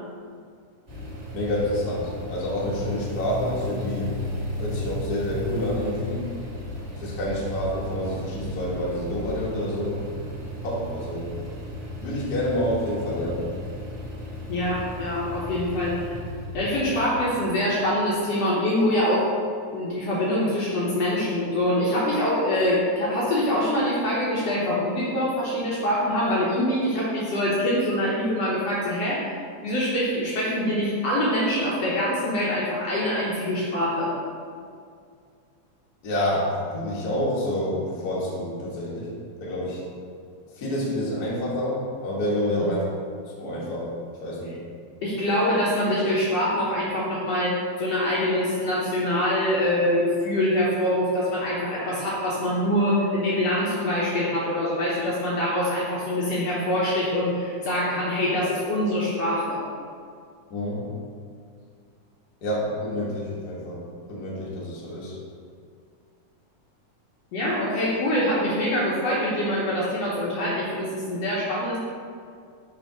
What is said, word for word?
Mega interessant. Also auch eine schöne Sprache, also die hört sich auch sehr, sehr cool an. Es ist keine Sprache, wo man sich verschießt, weil man diese Nummer nimmt oder so. Also würde ich gerne mal auf jeden Fall lernen. Ja, ja, auf jeden Fall. Ja, ich finde Sprache ist ein sehr spannendes Thema und irgendwo ja auch die Verbindung zwischen uns Menschen. So, und ich habe mich auch, äh, hast du dich auch schon mal die Frage gestellt, warum wir überhaupt verschiedene Sprachen haben? Weil irgendwie, ich habe mich so als Kind so naiv mal gefragt, so, hä? Wieso sprechen, sprechen hier nicht alle Menschen auf der ganzen Welt einfach eine einzige Sprache? Ja, würde ich auch so bevorzugen, tatsächlich. Da glaube ich, vieles, vieles einfacher, aber wäre, glaube ich, auch einfach zu einfach. Ich weiß nicht. Ich glaube, dass man sich durch Sprachen auch einfach nochmal so ein eigenes Nationalgefühl hervorruft, dass man einfach etwas hat, was man nur in dem Land zum Beispiel hat oder so, weißt du, dass man daraus einfach so ein bisschen hervorsticht und sagen kann, hey, das ist unsere Sprache. Mhm. Ja, unmöglich einfach. Unmöglich, dass es so ist. Ja, okay, cool. Hat mich mega gefreut, mit dir mal über das Thema zu unterhalten. Ich finde, es ist ein sehr spannendes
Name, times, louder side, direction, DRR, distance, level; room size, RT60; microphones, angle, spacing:
sound 1, 0.9-18.1, left 1 dB, 70° right, 0.6 m, -35 dB
voice 1, 1.3-4.2 4.6-6.3 7.0-10.1 10.6-11.2 12.0-13.5 36.0-39.1 39.4-39.8 40.5-42.9 43.4-43.9 44.2-44.6 60.5-60.8 62.4-63.8 64.1-65.1, equal, 45° left, -6 dB, 1.3 m, -28 dB
voice 2, 14.5-16.2 16.5-19.3 19.7-29.3 29.6-34.1 42.7-42.8 45.0-59.6 67.3-71.8, left 1 dB, 65° left, -6 dB, 1.8 m, -24 dB
6.7 x 3.6 x 4.9 m, 2.2 s
omnidirectional pair, 3.6 m